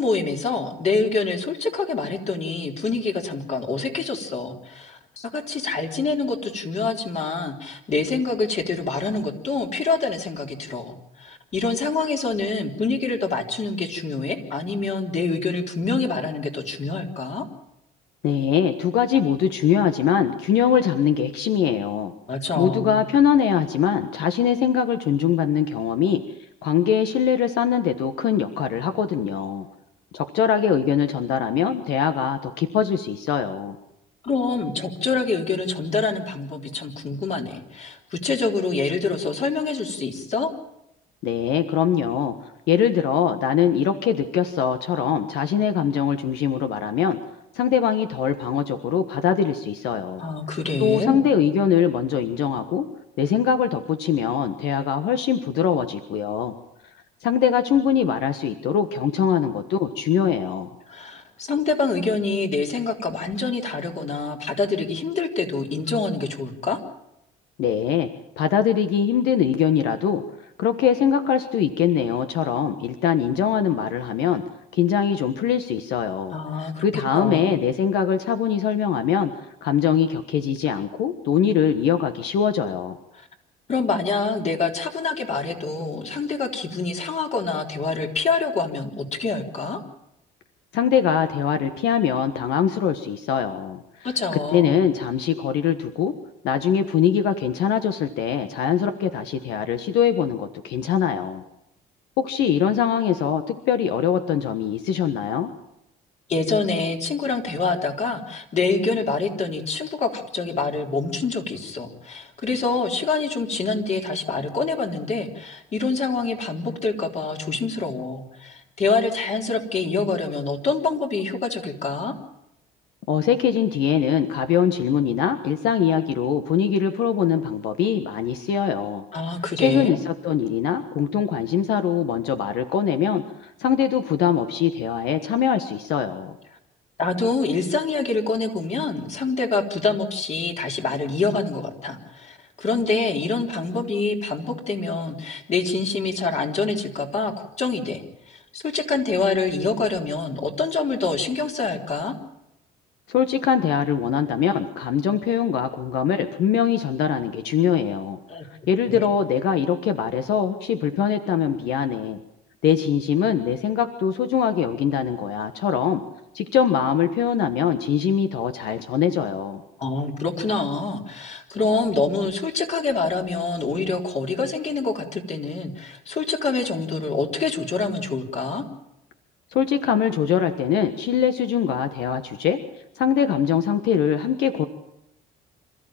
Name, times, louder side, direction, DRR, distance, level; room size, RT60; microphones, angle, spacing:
voice 1, 0.0-17.5 22.3-23.0 34.2-40.5 50.2-51.2 60.9-66.8 76.3-77.6 83.1-83.2 83.7-89.8 94.0-94.8 106.3-122.1 129.1-130.0 137.0-152.1 158.3-158.4 158.9-159.0 169.8-178.6, left 4 dB, 40° left, 3 dB, 3.7 m, -26 dB
voice 2, 18.2-22.1 22.6-26.2 26.6-29.7 30.1-33.8 41.2-42.3 42.7-47.2 47.5-50.2 50.8-52.9 53.2-56.5 57.2-60.7 67.6-68.1 68.4-70.2 70.6-74.4 74.7-79.3 79.6-83.0 90.7-93.8 94.5-96.1 96.4-101.4 102.2-105.5 123.1-129.0 129.6-136.4 153.1-158.2 158.7-162.2 162.6-166.0 166.3-169.6 179.5-182.6 183.0-184.6, left 8 dB, 80° left, 9 dB, 1.4 m, -22 dB
27.0 x 14.5 x 8.8 m, 0.84 s
cardioid pair, 110°, 17 cm